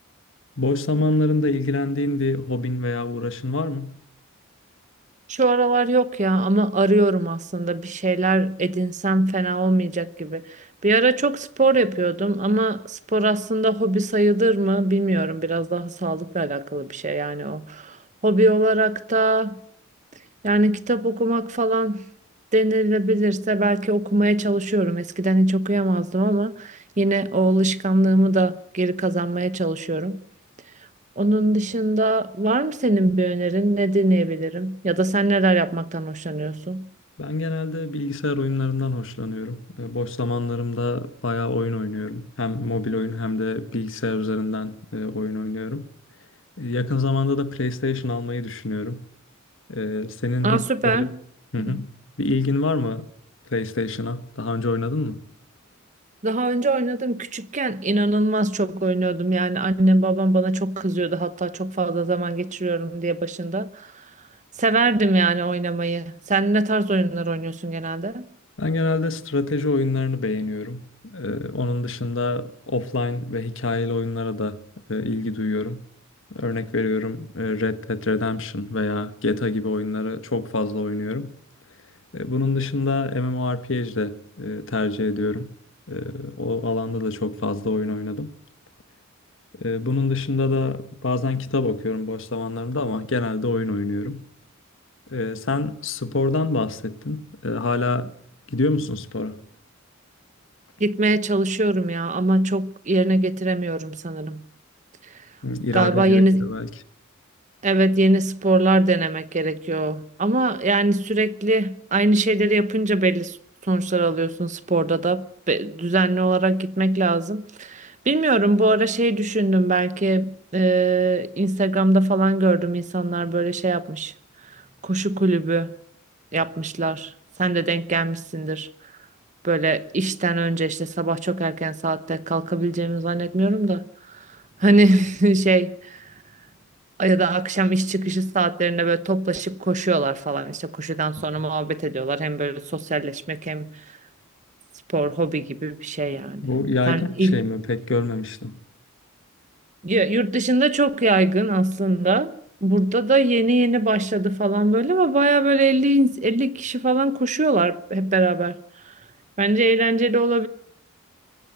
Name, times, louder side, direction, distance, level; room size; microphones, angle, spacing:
voice 1, 0.6-4.0 37.2-45.9 46.6-49.0 49.7-51.1 51.5-51.9 52.2-53.1 53.5-55.2 68.6-74.6 74.9-75.8 76.3-81.4 82.1-85.5 85.9-88.3 89.6-94.3 95.1-98.1 98.5-99.4 105.4-106.7 146.4-148.6, left 2 dB, 65° left, 1.3 m, -26 dB
voice 2, 5.3-19.5 20.4-22.0 22.5-30.2 31.2-36.9 50.4-51.1 51.6-51.8 56.2-63.9 64.6-68.2 100.8-104.4 105.7-106.5 107.6-113.4 113.6-124.1 124.8-125.7 126.3-127.1 127.4-128.7 129.4-133.8 134.1-134.3 134.6-136.1 137.0-143.7 144.9-146.5 146.9-147.4 149.8-152.3 152.6-158.6 158.9-159.0 159.4-160.5, right 2 dB, 35° right, 1.0 m, -21 dB
23.5 x 15.5 x 7.9 m
head